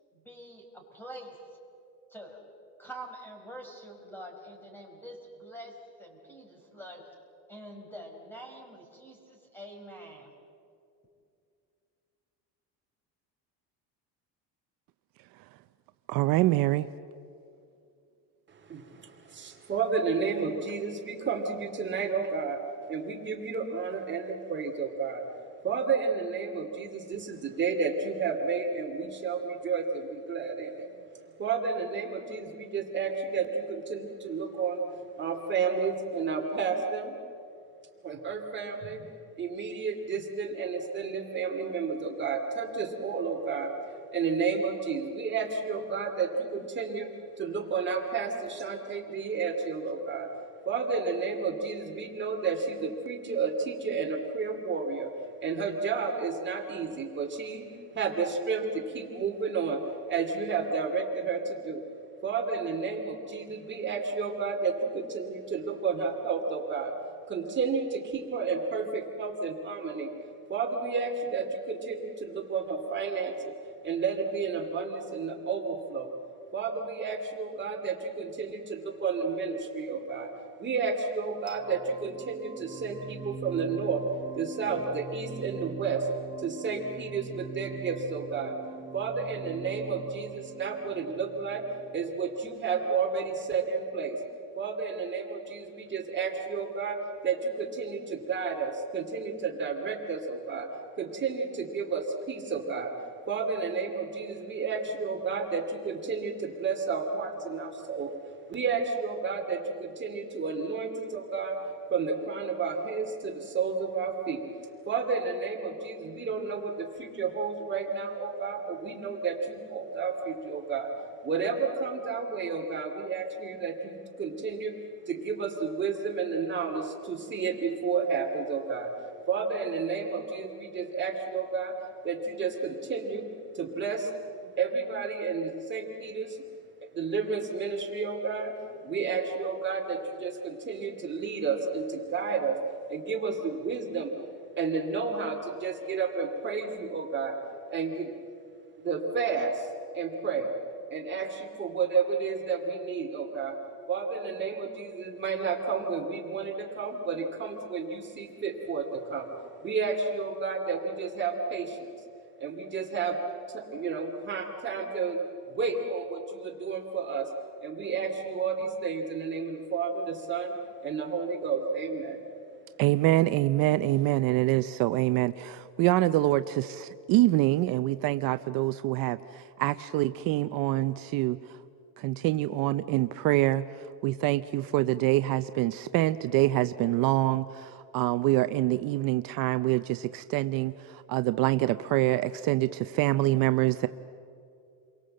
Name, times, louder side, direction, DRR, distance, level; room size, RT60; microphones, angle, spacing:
voice 1, 0.1-1.4 2.1-2.4 2.8-7.0 7.5-10.3, right 1 dB, 5° left, 2 dB, 4.7 m, -45 dB
voice 2, 16.1-16.9 49.4-49.5 172.8-181.6 182.0-193.9, right 16 dB, 65° right, 12 dB, 0.7 m, -25 dB
voice 3, 18.5-22.6 22.9-25.3 25.6-30.9 31.4-34.8 35.2-37.2 38.0-39.1 39.4-43.7 44.1-47.1 47.4-50.3 50.7-55.1 55.4-57.7 57.9-59.8 60.1-61.8 62.2-67.0 67.3-70.1 70.5-73.5 73.8-76.1 76.5-80.3 80.6-84.1 84.4-86.1 86.4-88.6 88.9-91.6 91.9-94.2 94.6-97.0 97.2-100.7 101.0-102.9 103.3-108.1 108.5-111.6 111.9-114.4 114.9-120.9 121.2-124.8 125.1-128.9 129.3-131.8 132.0-133.3 133.5-134.1 134.6-136.4 136.8-138.5 138.8-142.6 142.9-144.1 144.6-147.4 147.7-148.1 148.8-149.7 149.9-150.5 150.9-153.6 153.9-159.3 159.6-161.9 162.4-163.2 163.5-165.2 165.5-167.3 167.6-170.5 170.8-172.2, right 5 dB, 30° right, 3 dB, 2.5 m, -31 dB
sound 1, 81.5-92.4, right 6 dB, 15° right, 0.6 m, -43 dB
29.5 x 23.0 x 7.7 m, 2.5 s
cardioid pair, 150°, 37 cm